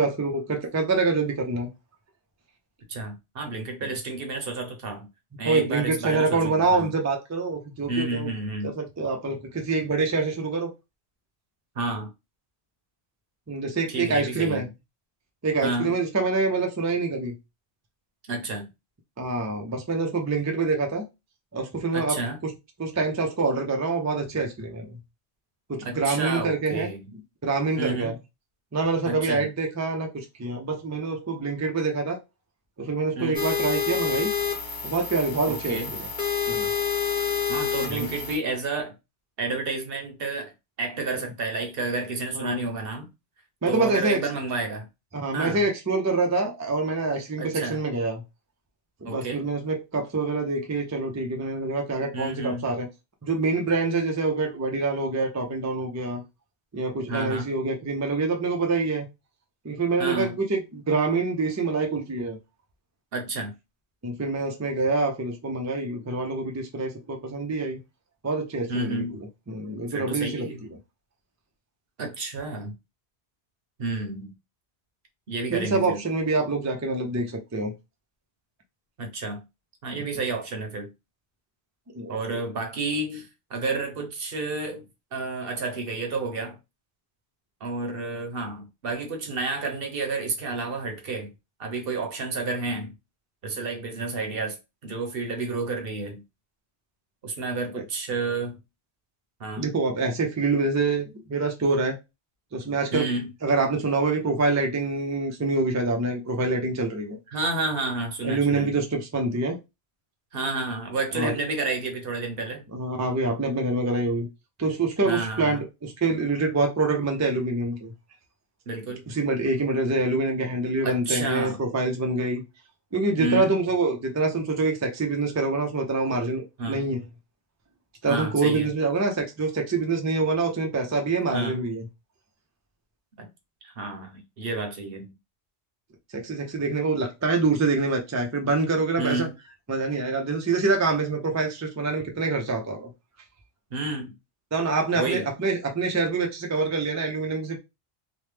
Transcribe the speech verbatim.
फिर वो करता करता रहेगा जो भी करना है। अच्छा, हाँ, ब्लिंकिट पे लिस्टिंग की मैंने सोचा तो था। मैं वही एक बार इस ब्लिंकिट से बारे अगर में सोच अकाउंट रहा बनाओ, था। उनसे बात करो, जो भी हुँ, होता है हुँ, वो हुँ, कर हुँ। सकते हो आप। किसी एक बड़े शहर से शुरू करो। हाँ, जैसे एक, ठीक एक है, ये भी आइसक्रीम सही है। है, एक आइसक्रीम हाँ, है जिसका मैंने मतलब सुना ही नहीं कभी। अच्छा, हाँ, बस मैंने उसको ब्लिंकिट पे देखा था और उसको फिर मैं अब अच्छा, कुछ कुछ टाइम से उसको ऑर्डर कर रहा हूँ और बहुत अच्छी आइसक्रीम है वो। कुछ अच्छा, ग्रामीण करके ओके। है, ग्रामीण हुँ, करके है। हुँ, ना मैंने उसका कभी अच्छा, ऐड देखा ना कुछ किया, बस मैंने उसको ब्लिंकिट पे देखा था, तो फिर मैंने उसको एक हुँ, बार ट्राई किया, मंगाई, तो बहुत प्यारी, बहुत अच्छी ओके, आइसक्रीम है। हुँ। हाँ, तो हुँ, ब्लिंकिट भी एज़ अ एडवर्टाइज़मेंट एक्ट कर सकता है, लाइक अगर किसी ने सुना हाँ, नहीं होगा नाम, मैं तो तो वो बस अगर ऐसे एक एक्स बार मंगवाएगा। हाँ, मैं ऐसे हाँ, एक्सप्लोर कर रहा था और मैंने आइसक्रीम के अच्छा, सेक्शन में गया। तो बस ओके। फिर मैंने उसमें कप्स वगैरह देखे, चलो ठीक है, फिर मैंने देखा क्या-क्या हुँ, कौन से कप्स हुँ। आ रहे हैं। जो मेन ब्रांड्स है जैसे हो गया वाडीलाल हो गया, टॉप एंड टाउन हो गया या कुछ हाँ, एनआईसी हाँ। हो गया, क्रीमबेल हो गया, तो अपने को पता ही है। फिर मैंने हाँ, देखा कि हाँ। कुछ एक ग्रामीण देसी मलाई कुल्फी है। अच्छा, फिर मैं उसमें गया, फिर उसको मँगाई, घर वालों को भी टेस्ट कराई, सबको पसंद भी आई। बहुत अच्छी हुँ, आइसक्रीम थी हुँ। वो। हुँ, एक तो फिर तो रबड़ी जैसी सही है। लगती है। अच्छा, हुँ, ये भी इन करेंगे सब फिर। ऑप्शन में भी आप लोग जाके मतलब देख सकते हो। अच्छा, हाँ, ये भी सही ऑप्शन है फिर। और ओके। बाकी अगर कुछ अ, अच्छा ठीक है, ये तो हो गया। और हाँ, बाकी कुछ नया करने की अगर इसके अलावा हटके अभी कोई ऑप्शंस अगर हैं, जैसे लाइक बिज़नेस आइडियाज़, जो फील्ड अभी ग्रो कर रही है, उसमें अगर कुछ हाँ। देखो अब ऐसे फील्ड में जैसे मेरा स्टोर है, तो उसमें आजकल हुँ। अगर आपने सुना होगा कि प्रोफाइल लाइटिंग सुनी होगी शायद आपने, प्रोफाइल लाइटिंग चल रही है। हाँ, हाँ, हाँ, हाँ, सुना है, सुना एल्यूमीनियम की है। जो स्ट्रिप्स बनती है। हाँ, हाँ, हाँ, वो एक्चुअली हाँ, हमने भी कराई थी अभी थोड़े दिन पहले। हाँ, हाँ, भी आपने अपने घर में कराई होगी। तो उस उसका हाँ, उस हाँ, प्लांट हाँ, उसके रिलेटेड बहुत प्रोडक्ट बनते हैं एल्यूमीनियम के। बिल्कुल। उसी मट एक ही मटेरियल से एल्यूमीनियम के हैंडल भी बनते अच्छा, हैं, प्रोफाइल्स बन गई। क्योंकि जितना हुँ, तुम सो जितना तुम सोचोगे एक सेक्सी बिज़नेस करोगे ना, उसमें उतना मार्जिन हाँ, नहीं है। जितना तुम हाँ, कोर सही है। बिज़नेस में जाओगे ना, सेक्स जो सेक्सी बिज़नेस नहीं होगा ना, उसमें पैसा भी है, मार्जिन हाँ, भी है। अ, हाँ, ये बात सही है। सेक्सी सेक्सी देखने को लगता है, दूर से देखने में अच्छा है, फिर बंद करोगे ना पैसा, हुँ, मज़ा नहीं आएगा। देखो सीधा-सीधा काम है, इसमें प्रोफाइल स्ट्रिप्स बनाने में कितने खर्चा आता होगा। हुँ, तो आपने अपने वही। अपने अपने शहर को भी अच्छे से कवर कर लिया ना एल्यूमीनियम से।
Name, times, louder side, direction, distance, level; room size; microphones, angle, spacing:
voice 1, 0.0-1.7 5.4-8.3 8.6-10.7 13.5-14.7 15.4-17.3 19.2-21.0 21.5-22.5 22.8-25.0 25.7-28.2 28.7-32.2 32.8-34.3 34.8-36.1 36.5-36.7 37.8-38.1 42.4-42.6 43.6-44.2 45.1-48.2 49.0-52.9 53.2-56.2 56.7-59.1 59.6-62.4 64.0-67.8 68.2-70.8 75.5-77.7 81.9-82.4 97.7-97.8 99.6-102.0 102.5-103.1 103.4-107.2 108.2-109.6 111.1-111.3 112.7-114.3 114.6-117.9 119.1-122.4 122.9-127.0 128.0-131.8 136.1-139.3 139.7-142.9 144.5-147.6, right 3 dB, 25° right, 0.4 m, -26 dB
voice 2, 2.9-5.1 5.4-6.9 7.9-8.7 11.8-12.1 13.9-14.6 15.6-16.0 18.3-18.7 21.9-22.4 25.8-27.1 27.8-28.1 29.0-29.5 33.2-33.4 35.4-36.0 37.5-38.9 39.4-40.5 40.8-43.1 43.7-44.9 45.3-45.6 47.4-47.8 49.0-49.5 52.1-52.7 57.1-57.5 60.0-60.4 63.1-63.5 68.7-69.2 69.9-70.6 72.0-72.7 73.8-74.3 75.3-76.0 79.0-79.4 79.8-80.9 82.1-84.9 85.1-86.6 87.6-91.3 91.6-92.9 93.4-94.6 94.8-96.2 97.2-98.6 99.4-99.7 102.9-103.3 107.3-108.7 110.3-112.7 115.0-115.6 118.7-119.0 120.8-121.6 123.2-123.6 126.6-126.9 128.1-128.7 131.3-131.6 133.2-133.3 133.6-135.1 139.0-139.3 143.7-144.1 144.9-145.3, right 3 dB, 65° right, 1.0 m, -30 dB
Hard Drive Electromagnetic Sounds, 33.3-38.4, left 7 dB, 50° left, 1.0 m, -28 dB
3.0 x 2.1 x 3.2 m
omnidirectional pair, 1.1 m